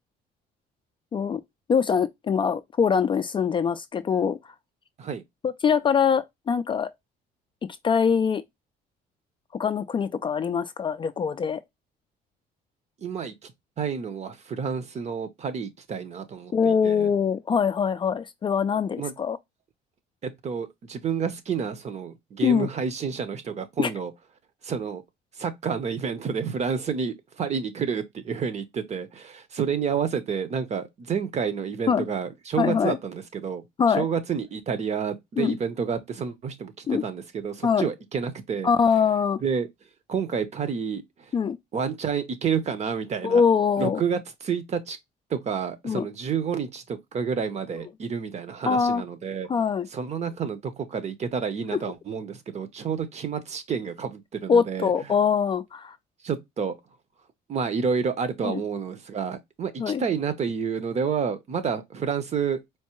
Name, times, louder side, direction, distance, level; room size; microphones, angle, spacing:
voice 1, 1.7-4.4 5.4-6.9 7.8-8.4 9.6-11.6 16.5-19.4 22.4-22.7 23.8-23.9 31.9-32.1 32.6-33.0 33.8-34.1 35.4-35.6 36.9-37.0 37.6-37.9 38.6-39.4 41.3-41.6 43.2-44.0 45.8-46.1 48.7-49.0 49.5-49.9 51.7-51.8 54.5-56.0 58.4-58.6 59.8-60.0, left 6 dB, 30° left, 0.3 m, -23 dB
voice 2, 13.0-13.5 13.8-17.1 19.0-19.1 20.2-24.1 24.6-25.0 25.4-38.7 39.4-39.7 40.1-41.3 41.7-43.4 43.8-45.0 45.3-49.5 49.9-54.9 56.2-56.8 57.5-62.6, right 6 dB, 40° right, 0.7 m, -29 dB
4.5 x 2.1 x 3.0 m
cardioid pair, 110°, 17 cm